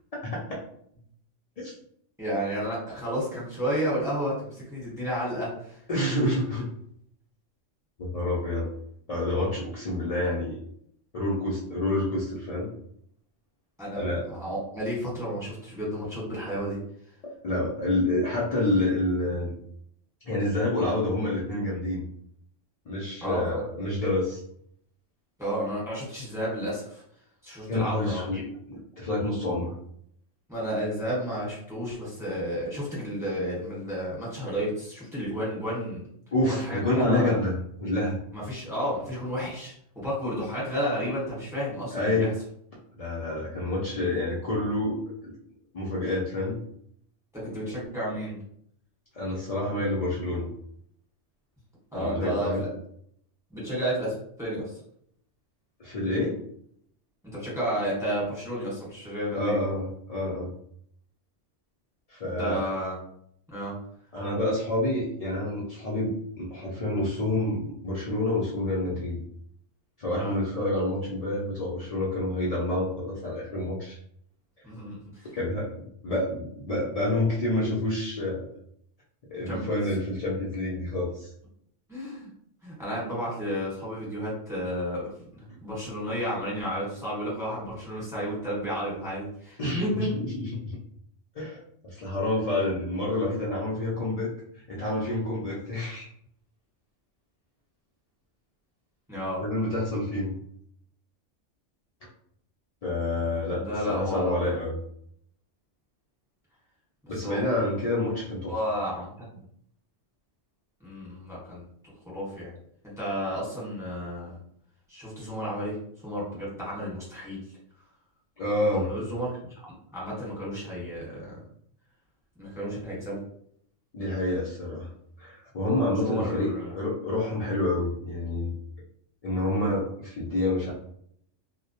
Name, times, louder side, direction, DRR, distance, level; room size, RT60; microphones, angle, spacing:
voice 1, 0.2-0.6 1.6-1.7 5.9-6.7 8.0-8.7 9.1-10.6 11.1-12.7 13.9-14.2 17.4-19.5 20.2-22.0 22.9-24.4 27.7-29.7 36.3-37.5 37.8-38.2 41.9-42.3 43.0-45.3 45.7-46.6 49.1-50.5 51.9-52.6 55.8-56.4 59.3-60.5 62.1-62.7 64.1-69.2 70.0-74.0 75.4-75.7 76.0-78.5 79.3-81.3 89.6-90.8 91.3-94.3 94.6-96.1 99.4-100.4 102.8-104.7 107.1-108.5 118.4-118.8 123.9-124.9 125.2-128.5 129.2-130.7, left 1 dB, 70° left, -5 dB, 0.3 m, -28 dB
voice 2, 2.2-5.8 13.8-16.8 23.2-23.6 25.4-27.0 27.4-28.4 30.5-36.1 36.5-37.4 38.3-42.3 47.3-48.4 51.9-52.7 53.5-54.7 57.2-59.6 62.2-63.0 63.5-63.8 70.1-70.4 74.6-75.3 79.5-79.9 81.9-82.3 82.6-85.1 85.4-90.1 99.1-99.4 103.5-104.4 107.2-107.4 108.5-109.4 110.8-112.5 113.0-114.4 114.9-115.8 116.0-117.4 118.7-119.4 119.9-121.4 122.4-123.2 126.0-126.8, equal, 5° right, -7 dB, 0.9 m, -32 dB
2.1 x 2.1 x 2.7 m, 0.67 s
omnidirectional pair, 1.3 m